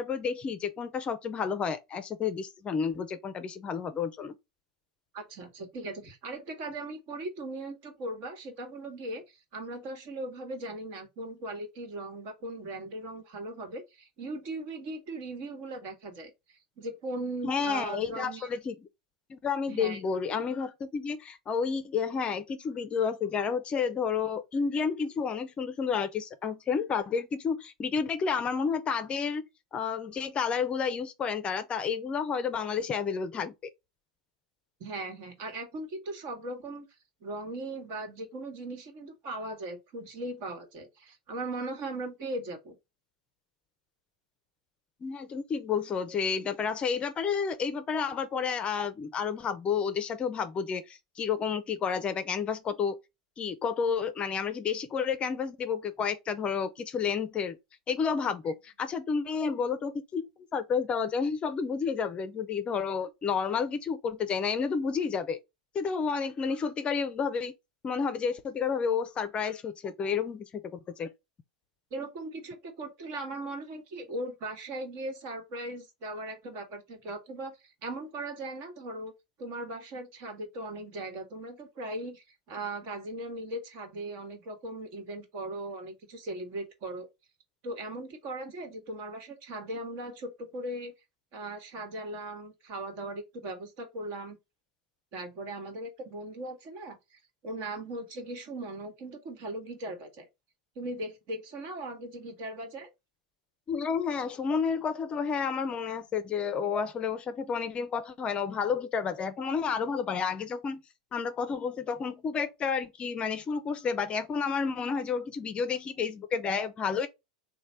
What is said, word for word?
তারপর দেখি যে কোনটা সবচেয়ে ভালো হয়। একসাথে ডিসিশন নিব যে কোনটা বেশি ভালো হবে ওর জন্য। আচ্ছা, আচ্ছা ঠিক আছে। আরেকটা কাজ আমি করি, তুমিও একটু করবা। সেটা হলো গিয়ে আমরা তো আসলে ওভাবে জানি না কোন কোয়ালিটির রং বা কোন ব্র্যান্ডের রং ভালো হবে। ইউটিউবে গিয়ে একটু রিভিউ গুলা দেখা যায় যে কোন হ্যাঁ, এইটা আসলে ঠিক। কিন্তু আমি দেখবো, আমি ভাবতেছি যে ওই হ্যাঁ কিছু ভিডিও আছে যারা হচ্ছে ধরো ইন্ডিয়ান কিছু অনেক সুন্দর সুন্দর আর্টিস্ট আছেন, তাদের কিছু ভিডিও দেখলে আমার মনে হয় তাদের যে কালার গুলা ইউজ করেন তারা, তা এগুলা হয়তো বাংলাদেশে অ্যাভেলেবল থাকবে। হ্যাঁ হ্যাঁ, আর এখন কিন্তু সব রকম রঙে বা যে কোনো জিনিসে কিন্তু পাওয়া যায়, খুঁজলেই পাওয়া যায়। আমার মনে হয় আমরা পেয়ে যাব। হ্যাঁ তুমি ঠিক বলছো যে এই ব্যাপারে। আচ্ছা এই ব্যাপারে এই ব্যাপারে আবার পরে আরো ভাববো, ওদের সাথেও ভাববো যে কিরকম কি করা যায়, বা ক্যানভাস কত কি কত মানে আমরা কি বেশি করে ক্যানভাস দিব কয়েকটা ধরো কিছু লেন্থের, এগুলো ভাববো। আচ্ছা তুমি বলো তো ওকে কি সারপ্রাইজ দেওয়া যায়? সব তো বুঝেই যাবে যদি ধরো নর্মাল কিছু করতে চাই না, এমনি তো বুঝেই যাবে। সেটা অনেক মানে সত্যিকারী ভাবে মনে হবে যে সত্যিকার ভাবে ও সারপ্রাইজ হচ্ছে, তো এরকম কিছু একটা করতে চাই। এরকম কিছু একটা করতে হলে আমার মনে হয় কি ওর বাসায় গিয়ে সারপ্রাইজ দেওয়ার একটা ব্যাপার থাকে, অথবা এমন করা যায় না, ধরো তোমার বাসার ছাদে তো অনেক জায়গা, তোমরা তো প্রায় আহ কাজিনরা মিলে ছাদে অনেক রকম ইভেন্ট করো, অনেক কিছু সেলিব্রেট করো। তো এমন কি করা যায় যে তোমার বাসার ছাদে আমরা ছোট্ট করে আহ সাজালাম, খাওয়া দাওয়ার একটু ব্যবস্থা করলাম। তারপরে আমাদের একটা বন্ধু আছে না, ওর নাম হচ্ছে গিয়ে সুমন, ও কিন্তু খুব ভালো গিটার বাজায়। তুমি দেখ দেখছো না ও আগে যে গিটার বাজায়? হ্যাঁ হ্যাঁ, সুমনের কথা তো হ্যাঁ আমার মনে আছে যে ও আসলে ওর সাথে তো অনেকদিন কথা হয় না, ও ভালো গিটার বাজায়। এখন মনে হয় আরো ভালো পারে। আগে যখন আমরা কথা বলছি তখন খুব একটা আর কি মানে শুরু করছে, বাট এখন আমার মনে হয় যে ওর কিছু ভিডিও দেখি ফেসবুকে দেয়, ভালোই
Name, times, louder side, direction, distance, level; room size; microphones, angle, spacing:
voice 1, 0.0-4.3 17.4-18.9 19.3-29.5 29.7-33.5 45.0-53.0 53.4-57.6 57.9-65.4 65.7-67.5 67.8-71.1 103.7-110.8 111.1-117.1, left 6 dB, 30° left, 0.5 m, -30 dB
voice 2, 5.1-18.5 19.7-20.0 34.8-36.8 37.2-42.8 71.9-79.1 79.4-87.1 87.6-90.9 91.3-94.4 95.1-100.3 100.7-102.9, right 2 dB, 50° right, 1.3 m, -39 dB
3.2 x 2.2 x 4.1 m
hypercardioid pair, 100°, 4 cm